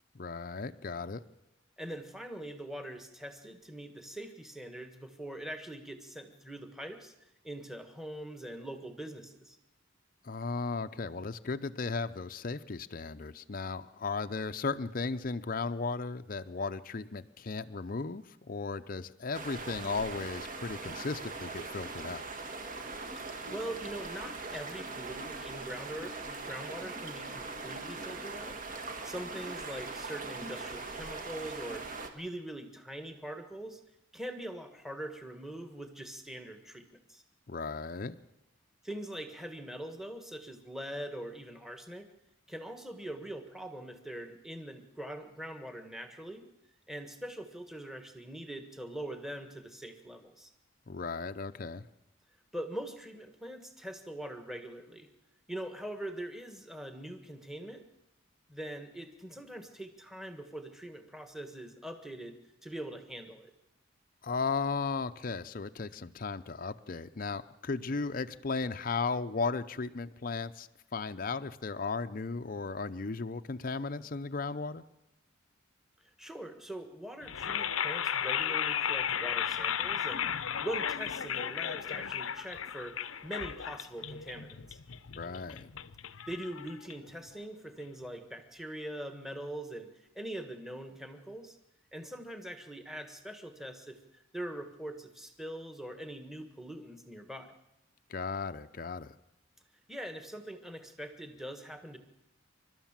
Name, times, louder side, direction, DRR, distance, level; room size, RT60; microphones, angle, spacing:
voice 1, 0.1-1.2 10.2-22.2 37.5-38.2 50.9-51.8 64.2-74.8 85.2-85.7 98.1-99.2, left 4 dB, 45° left, 9 dB, 0.6 m, -35 dB
voice 2, 1.8-9.6 23.3-28.6 29.0-33.8 34.1-36.8 37.1-37.2 38.8-42.1 42.5-46.5 46.9-50.5 52.5-55.1 55.5-57.9 58.5-63.5 76.2-84.8 86.3-91.6 91.9-97.5 99.9-102.0, right 1 dB, ahead, 8 dB, 1.5 m, -42 dB
sound 1, 19.3-32.1, right 3 dB, 40° right, 1.7 m, -41 dB
sound 2, 77.2-87.3, left 8 dB, 90° left, 0.8 m, -34 dB
28.5 x 12.5 x 7.5 m, 0.91 s
head